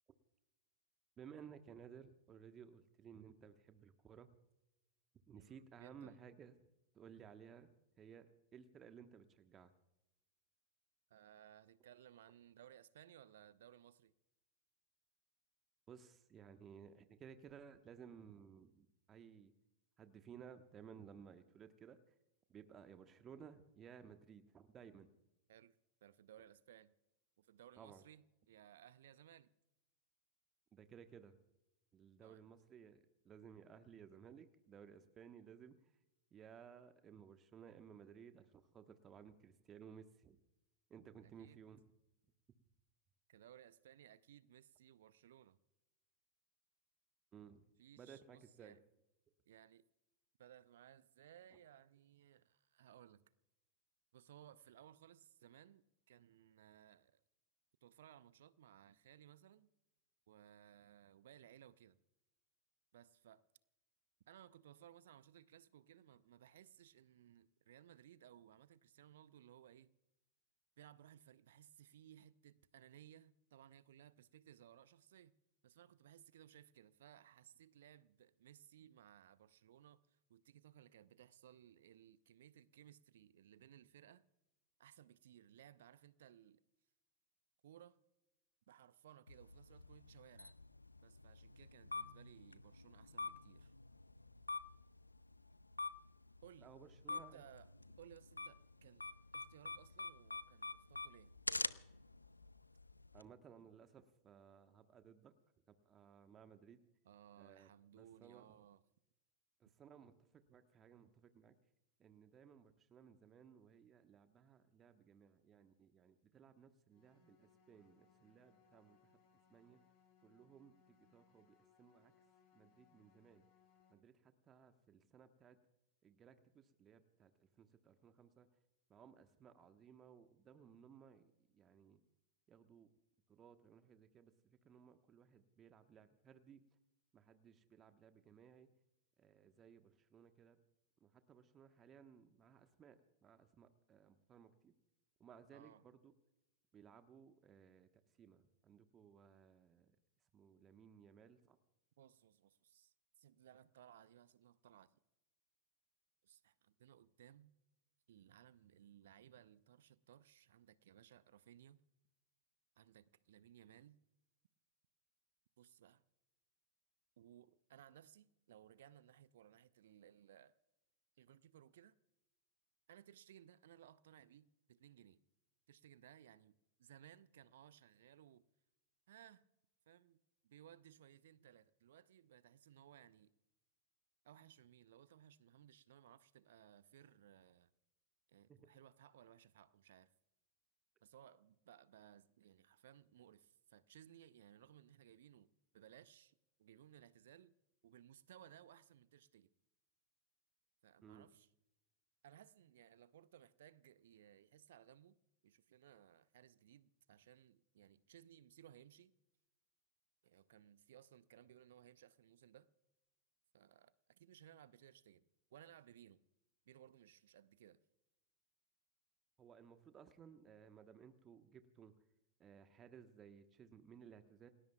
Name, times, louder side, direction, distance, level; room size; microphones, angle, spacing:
voice 1, 1.2-4.3 5.1-6.6 6.9-7.7 8.0-8.3 8.5-9.7 15.9-19.5 20.0-22.0 22.5-25.1 27.8-28.0 30.7-31.3 31.9-35.7 36.3-40.4 40.9-41.8 47.3-47.6 48.0-48.8 96.6-97.4 103.1-105.3 105.7-106.8 107.4-108.5 109.6-110.1 110.5-111.5 112.0-119.1 119.5-119.8 120.2-122.1 122.5-123.4 123.9-125.6 126.0-128.5 128.9-132.0 132.5-132.9 133.3-136.6 137.1-138.7 139.2-140.6 141.0-144.7 145.2-146.1 146.7-147.9 148.2-149.9 150.3-151.6 188.5-188.6 201.0-201.3 219.4-221.9 222.4-224.5, right 7 dB, 25° right, 1.2 m, -59 dB
voice 2, 5.3-6.2 11.1-14.1 25.5-25.8 26.0-26.9 27.4-29.5 32.2-32.4 41.2-41.6 43.3-45.6 47.8-48.8 49.5-49.9 50.4-53.2 54.1-57.2 57.8-59.7 60.3-62.0 62.9-63.4 64.3-69.9 70.8-75.3 75.6-84.2 84.8-86.6 87.6-88.0 88.7-90.6 91.0-93.7 96.4-96.7 97.1-97.7 98.0-101.3 107.0-108.8 145.5-145.8 152.0-155.0 156.2-157.5 158.1-161.8 162.8-164.0 165.6-166.0 167.2-170.6 171.2-172.0 172.9-175.2 175.7-178.4 179.1-179.4 179.9-183.3 184.2-187.7 188.3-190.1 191.0-195.5 195.7-197.5 197.8-199.5 200.8-201.5 202.2-205.2 205.4-209.1 210.2-212.7 213.5-215.2 215.5-216.2 216.7-217.8, right 11 dB, 60° right, 0.6 m, -62 dB
sound 1, 89.3-103.2, left 3 dB, 80° left, 0.5 m, -48 dB
sound 2, 116.9-123.9, left 7 dB, 45° left, 5.9 m, -72 dB
29.0 x 19.5 x 2.3 m
figure-of-eight pair, 90°, 0 cm